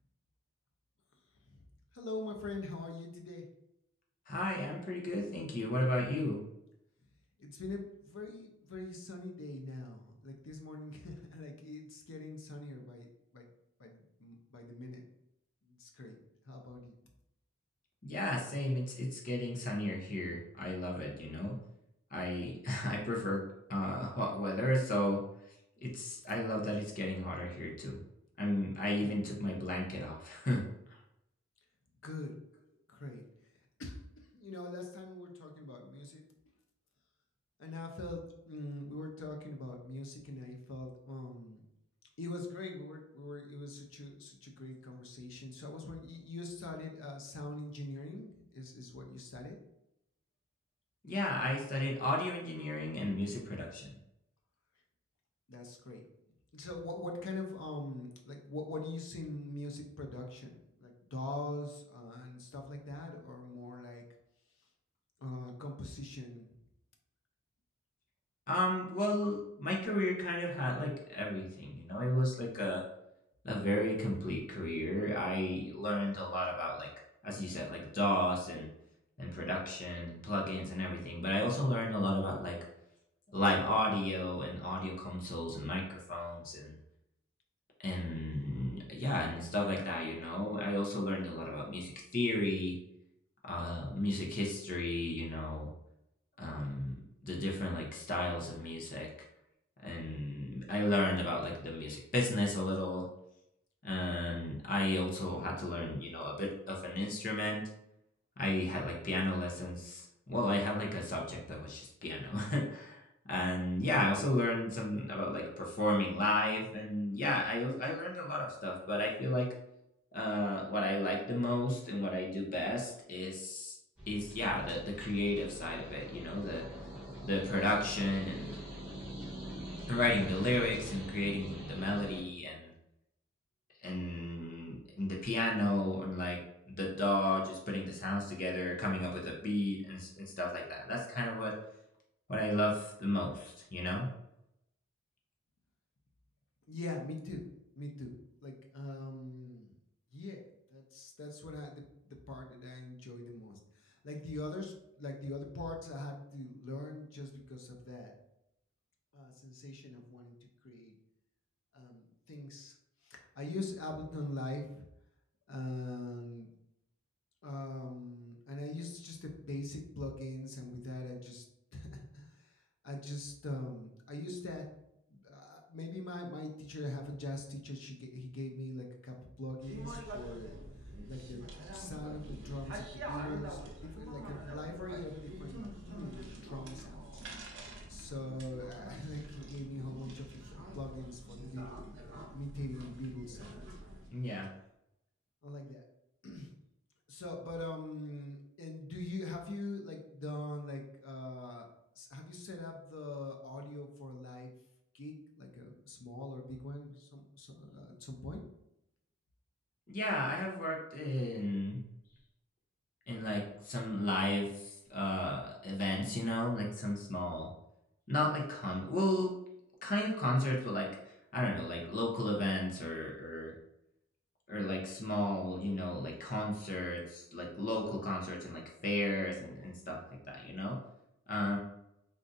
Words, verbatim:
Hello, my friend. How are you today? Hi, I'm pretty good, thank you. What about you? It's been a very, very sunny day now. Like this morning, like it's getting sunnier by by by the, by the minute. It's great. How about you? Yeah, same. It's it's getting sunnier here. I love it, you know. I I prefer uh hot weather, so it's I love that it's getting hotter here too. I'm I even took my blanket off. Good, great. You know, last time we were talking about music, and I felt mm, we were talking about music, and I felt um, it was great. We were we were it was such a such a great conversation. So I was wondering, you you studied uh, sound engineering, is is what you studied? Yeah, I studied audio engineering and music production. That's great. So what what kind of um like what what do you see in music production? Like D A Ws uh, and stuff like that, or more like uh composition? Um, well, my career kind of had like everything, you know. It was like a a very complete career. I learned a lot about, like, as you said, like DOS and and production and plugins and everything. But I also learned a lot about like live audio and audio consoles and microphones and and yeah, and stuff like that, you know. I also learned a lot about music theory, uh music history, you know, um the different like styles of music. And I learned about like the music business a little, and I also had to learn, you know, a bit of an instrument. I had like piano lessons. Well, I had like a subject that was just piano. And yeah, I also learned some about like performing live, and yeah, I al- I learned a lot of stuff. But I feel like uh, what I like the most and what I do best is is yeah, the the creative side of it. You know, the the production and writing the lyrics and creating the melody and and, and the piano, or like the dog just putting the sounds together, coming up with a beat and, s- and stuff like that. That's kind of what what I love the most, you know. Yeah, me too. Me too. Like um yeah, that's that's what I the, the part that I enjoy the most. Like the others, like the other parts I had to learn just because of that uh sensation of wanting to create um things. I use Ableton Live, and um and I used just the basic plugins, and with that I just I just um I used that. Uh, maybe my my teacher, I have a jazz teacher, she ga- he gave me like a couple plugins for like the sound of the drums of the Eagles, different, like a library of different drum sounds. So uh, like he gave me a whole bunch of plugins for the Beatle, imitating Beatles sounds. Yeah. I like that. So but um and do you have you like done like uh s- have you set up the audio for a live gig, like a small or big one, some, so, uh, at some point? Yeah, I have worked in in like some live uh events, you know, like some small, not like con well, kind of concerts, but like, I don't know, like local events, or or or like small, you know, like concerts, like local concerts and like fairs and, and stuff like that, you know. Um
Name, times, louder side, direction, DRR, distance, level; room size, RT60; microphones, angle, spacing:
voice 1, 1.9-3.4 7.4-13.1 13.3-13.5 13.8-15.0 15.7-16.2 16.5-16.9 23.2-23.3 29.0-29.2 32.0-32.3 32.9-33.3 33.8-36.2 37.6-41.6 42.2-49.6 53.7-53.8 55.5-56.1 56.5-64.0 65.2-66.5 146.7-147.5 147.8-148.1 148.4-149.7 150.1-150.4 150.7-158.1 159.1-160.3 160.6-160.9 161.7-162.7 163.1-164.8 165.5-166.5 167.4-171.4 171.7-172.3 172.8-174.6 175.1-180.6 181.1-181.4 181.7-187.3 187.9-191.8 192.3-193.6 195.4-195.8 196.2-196.5 197.1-201.7 202.0-204.5 204.9-208.4, left 2 dB, 80° left, 2 dB, 0.6 m, -43 dB
voice 2, 4.3-6.4 18.0-21.6 22.1-23.4 23.7-25.2 25.8-28.0 28.4-30.6 51.0-53.9 68.5-72.8 73.4-76.9 77.2-78.7 79.2-82.6 83.3-86.8 87.8-92.8 93.4-95.7 96.4-99.1 99.8-103.1 103.8-107.6 108.4-113.0 113.3-119.5 120.1-123.8 124.1-126.7 127.2-128.6 129.9-132.7 133.8-136.4 136.7-141.5 142.3-144.1 194.1-194.5 209.9-211.8 213.1-217.5 218.1-219.3 219.8-223.5 224.5-230.0 230.3-230.8 231.3-231.6, left 1 dB, 40° left, -1 dB, 0.6 m, -34 dB
sound 1, 124.0-132.2, right 1 dB, 5° right, 1.2 m, -45 dB
sound 2, 179.6-194.1, right 1 dB, 70° right, 0.7 m, -47 dB
3.7 x 2.6 x 2.5 m, 0.80 s
head